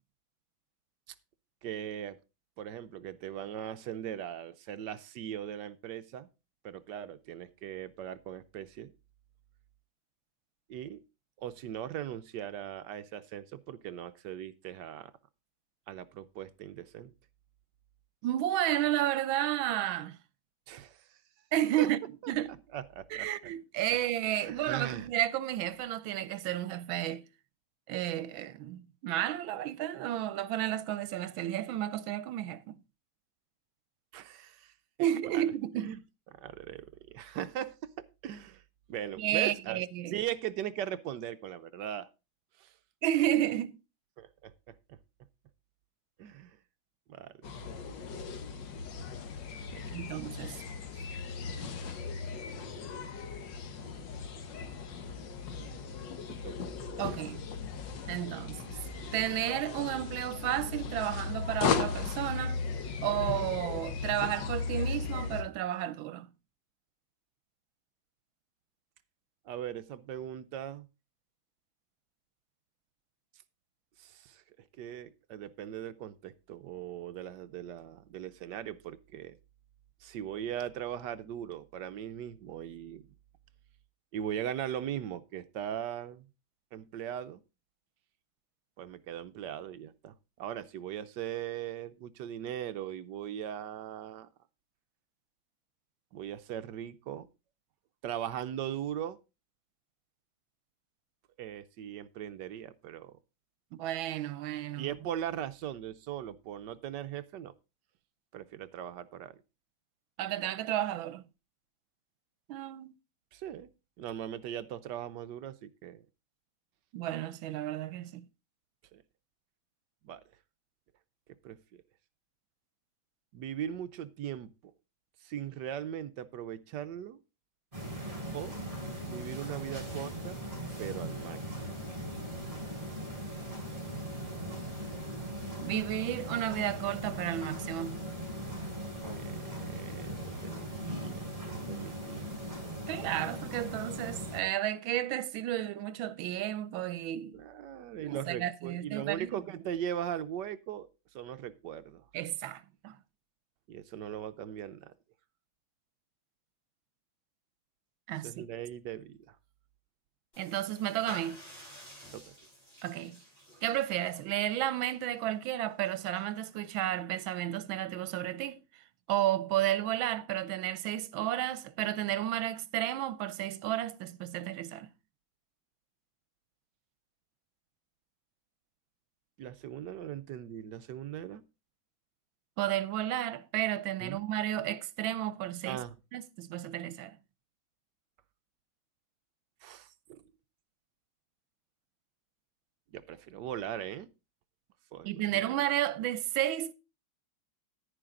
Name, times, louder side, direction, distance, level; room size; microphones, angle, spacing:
voice 1, 1.6-2.2 2.6-6.3 6.6-8.9 10.7-11.0 11.4-15.1 15.9-17.1 20.7-21.2 21.8-21.9 22.2-22.3 22.7-23.5 23.9-24.0 24.4-25.1 34.1-34.7 35.3-35.4 35.8-36.0 36.3-38.6 38.9-39.8 40.1-42.1 42.6-42.7 44.2-45.0 46.2-46.6 47.1-47.5 49.6-49.9 56.3-56.6 69.5-70.9 74.0-74.4 74.8-79.4 80.0-83.1 84.1-86.3 86.7-87.4 88.8-94.3 96.1-97.3 98.0-99.2 101.4-103.2 104.8-107.5 108.3-109.4 113.3-113.7 114.0-116.1 118.9-119.0 120.0-120.2 121.4-121.8 123.3-124.7 125.2-127.2 128.3-128.6 129.0-130.4 130.8-131.6 139.2-142.3 147.3-150.9 151.1-152.1 153.7-154.9 158.2-159.4 162.1-162.3 179.4-181.4 184.0-184.2 185.7-186.0 189.6-190.2 192.9-194.1 194.9-195.5, right 10 dB, 70° right, 1.2 m, -39 dB
voice 2, 18.2-20.2 21.5-22.0 22.3-22.6 23.1-27.2 27.9-32.8 35.0-36.0 39.2-40.2 43.0-43.8 49.9-50.6 57.0-57.5 58.1-58.8 59.1-62.6 63.0-66.3 103.8-105.0 110.2-111.2 112.5-112.9 116.9-118.2 135.6-138.0 142.9-147.3 148.0-149.4 152.1-153.0 158.1-158.4 160.4-161.4 162.8-163.2 163.6-168.6 169.1-174.9 182.6-185.8 186.1-187.2 195.0-196.7, right 13 dB, 85° right, 1.5 m, -32 dB
sound 1, 47.4-65.4, left 5 dB, 70° left, 1.7 m, -37 dB
sound 2, 127.7-144.4, right 1 dB, 25° right, 5.2 m, -39 dB
sound 3, 160.3-167.0, equal, 30° left, 7.8 m, -52 dB
10.0 x 9.9 x 3.7 m
omnidirectional pair, 2.1 m